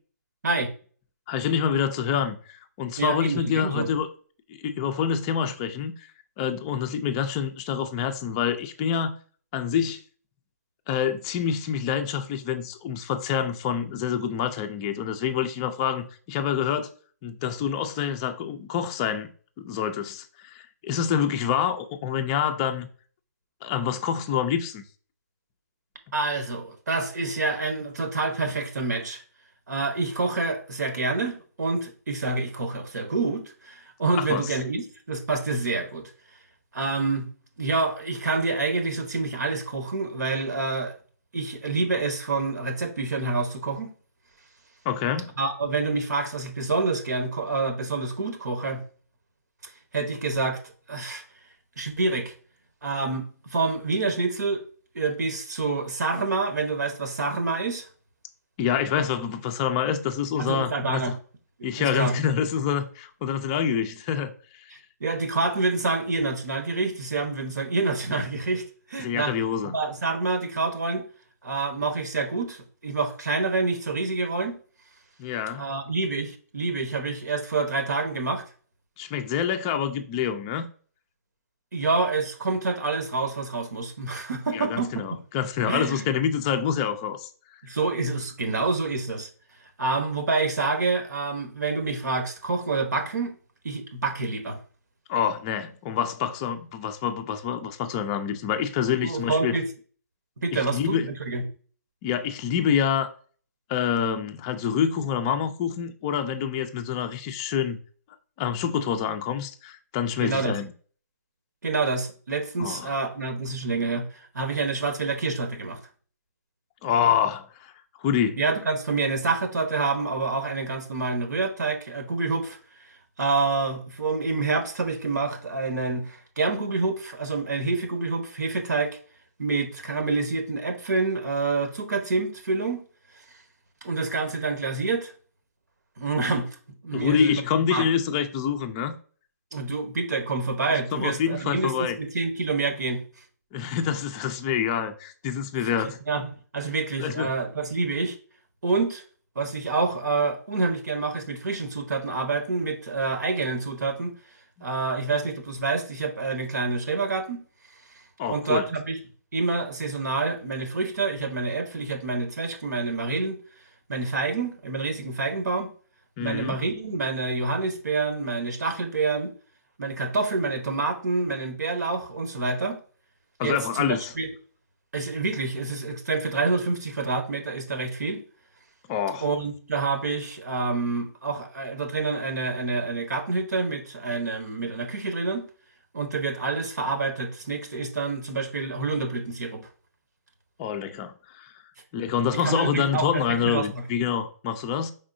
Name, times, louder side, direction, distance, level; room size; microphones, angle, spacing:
voice 1, 1.3-4.1 4.5-6.1 6.4-9.1 9.5-10.0 10.9-16.9 17.2-19.3 19.6-22.9 23.6-24.8 34.1-34.4 44.9-45.3 58.6-61.2 61.6-64.7 69.0-69.7 75.2-75.7 79.0-80.7 84.5-87.3 95.1-99.6 100.5-101.1 102.0-103.1 103.7-107.8 108.4-110.7 112.6-113.0 116.8-117.7 118.0-118.4 136.9-138.9 140.7-142.0 143.5-146.0 147.0-147.3 154.6-154.7 158.2-158.7 166.2-166.6 173.4-174.1 178.9-179.3 190.6-191.6 191.9-194.9, left 8 dB, 20° left, 0.4 m, -27 dB
voice 2, 3.0-3.9 26.1-29.2 29.7-34.8 35.1-36.1 36.7-37.3 37.6-41.0 41.3-43.9 45.4-48.8 49.9-50.6 50.9-51.2 51.8-52.3 52.8-54.6 54.9-57.9 60.4-61.2 61.8-62.1 65.0-68.6 68.9-69.3 69.6-71.0 71.4-74.6 75.6-78.4 81.7-85.2 85.7-86.0 87.6-89.3 89.8-93.4 93.6-94.6 99.0-99.7 100.4-101.4 110.2-110.6 111.6-114.1 114.3-115.8 118.4-122.6 123.2-129.0 129.4-132.8 133.8-135.1 136.0-137.9 139.5-143.0 146.1-148.2 148.6-149.0 149.3-154.1 154.6-157.4 158.3-159.0 159.3-163.4 163.9-165.7 166.2-169.3 169.8-172.8 173.4-173.6 174.1-174.3 174.9-178.2 179.2-185.5 185.9-189.7 192.3-193.8, right 3 dB, 80° right, 1.1 m, -27 dB
5.2 x 3.6 x 2.6 m
hypercardioid pair, 160°, 9 cm